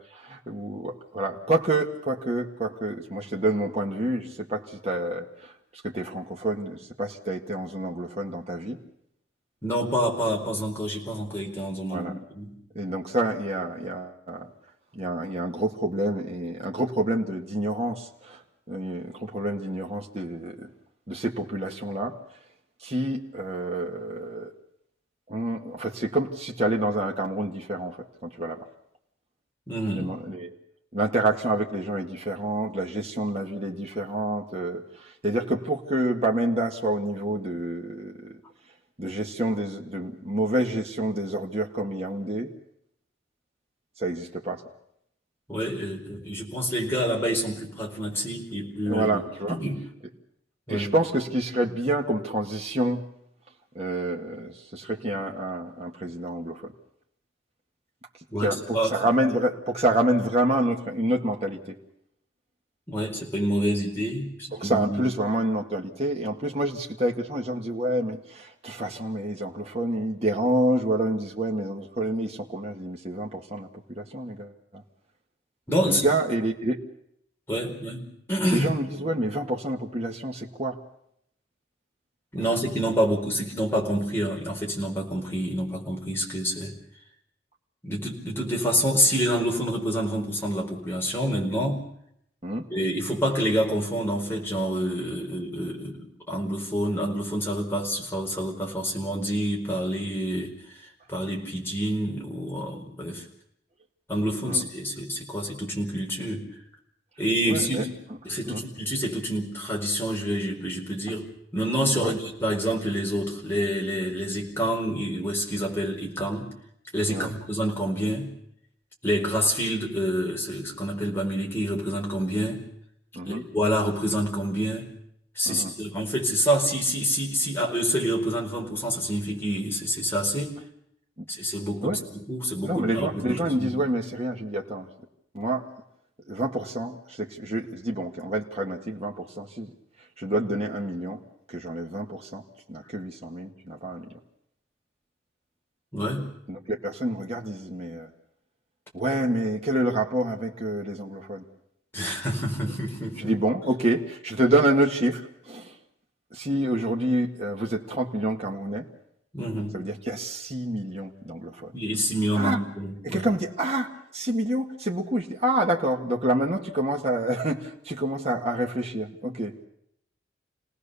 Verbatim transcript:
Ou- Voilà. Quoique, quoique, quoique, moi je te donne mon point de vue, je sais pas si t'as, parce que tu es francophone, je sais pas si tu as été en zone anglophone dans ta vie. Non, pas, pas, pas encore. J'ai pas encore été en zone Voilà. anglophone. Et donc ça, il y a, il y a, il y a, un il y a un gros problème, et un gros problème de- d'ignorance, un gros problème d'ignorance des- de ces populations-là, qui, euh, ont- en fait, c'est comme si tu allais dans un Cameroun différent, en fait, quand tu vas là-bas. Les Mhm. les- L'interaction avec les gens est différente, la gestion de la ville est différente. euh, C'est-à-dire que pour que Bamenda soit au niveau de, de gestion des, de mauvaise gestion des ordures comme Yaoundé, ça n'existe pas, ça. Ouais, euh, je pense que les gars là-bas, ils sont plus pragmatiques et plus, Voilà, tu vois. euh, Et je pense ouais. que ce qui serait bien comme transition, euh, ce serait qu'il y ait un, un, un président anglophone. Qui- qui Ouais, a- c'est pour que ça pas, ramène, vra- pour que ça ramène vraiment une autre, une autre mentalité. ouais, c'est pas une mauvaise idée. C'est Pour que pas ça impulse une- vraiment une mentalité. Et en plus, moi, je discutais avec les gens, les gens me disent, ouais, mais de toute façon, mais les anglophones, ils dérangent, ou alors ils me disent, ouais, mais les anglophones, mais ils sont combien? Je dis, mais c'est vingt pour cent de la population, les gars. Donc, Les gars, c'est- et les, les, ouais, ouais. les gens me disent, ouais, mais vingt pour cent de la population, c'est quoi? Non, c'est qu'ils n'ont pas beaucoup, c'est qu'ils n'ont pas compris. hein. En fait, ils n'ont pas compris, ils n'ont pas compris ce que c'est. De, tout- de toutes les façons, si les anglophones représentent vingt pour cent de la population maintenant, Hum, et il faut pas que les gars confondent en fait genre euh, euh, euh, anglophone, anglophone ça veut pas ça, ça veut pas forcément dire parler parler pidgin ou euh, bref. Anglophone hum. c'est c'est c'est quoi? C'est toute une culture. Et Ouais, mais, aussi, c'est toute une hum, culture, c'est toute une tradition, je, vais- je, peux- je peux dire. Maintenant, si on ouais, regarde par exemple les autres, les, les, les Ekang, ou est-ce qu'ils appellent Ekang? Les Ekang ouais. représentent combien? Les Grassfield, euh, c'est ce qu'on appelle Bamileke, ils représentent combien? Les Mhm, Douala représentent combien? C'est, c'est- mhm. en fait, c'est ça. Si, si, si, si à eux seuls ils représentent vingt pour cent, ça signifie que c'est c'est- c'est assez. C'est c'est beaucoup, de- Ouais. c'est beaucoup, c'est Non, beaucoup mais de les la gens, les gens, ils me représentation. disent, ouais, mais c'est rien. Je dis, attends, moi, vingt pour cent, je, sais que- je, je dis, bon, ok, on va être pragmatique, vingt pour cent, si je dois te donner un million, que j'enlève vingt pour cent, tu n'as que huit cent mille, tu n'as pas un million. Ouais. Donc les personnes me regardent, ils disent, mais, euh, ouais, mais quel est le rapport avec euh, les anglophones? Je dis, bon, ok, je te donne un autre chiffre. Si aujourd'hui, euh, vous êtes trente millions de Camerounais, ça veut Mhm. dire qu'il y a six millions d'anglophones. Et six millions Ah! d'anglophones. Et Ouais. quelqu'un me dit, ah, six millions, c'est beaucoup. Je dis, ah, d'accord. Donc là, maintenant, tu commences à, tu commences à, à réfléchir. OK.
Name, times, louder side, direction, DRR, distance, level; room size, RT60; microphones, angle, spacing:
voice 1, 0.0-5.5 5.8-8.8 11.9-12.1 12.8-14.5 14.9-18.4 18.7-20.7 21.1-22.2 22.8-24.5 25.3-28.7 29.9-30.6 30.9-38.4 39.0-42.5 44.0-44.6 48.9-49.6 50.7-53.0 53.8-56.7 58.4-61.8 64.5-73.7 74.0-74.8 75.8-76.8 78.5-80.8 92.4-92.7 104.5-104.7 107.5-107.9 108.5-108.6 111.9-112.1 117.1-117.3 123.2-123.4 125.5-125.7 131.8-132.0 132.6-134.9 135.3-135.7 136.3-139.7 140.2-141.2 141.5-142.4 142.7-144.1 146.5-148.1 148.9-151.4 152.6-152.8 153.2-155.8 156.3-158.9 159.7-161.7 162.3-162.6 163.0-169.7, right 1 dB, 35° right, 0 dB, 1.8 m, -28 dB
voice 2, 9.6-12.5 29.7-30.1 45.5-49.8 50.7-50.9 58.3-58.9 62.9-65.0 75.7-76.1 77.5-78.7 82.3-86.7 87.8-91.9 92.7-103.2 104.1-106.5 107.2-107.9 108.2-111.3 111.5-116.5 116.9-118.3 119.0-122.6 123.3-124.9 125.3-130.6 131.3-133.7 145.9-146.3 151.9-153.3 159.3-159.8 161.7-163.3, equal, 15° left, -1 dB, 4.8 m, -27 dB
28.5 x 19.0 x 6.9 m, 0.75 s
head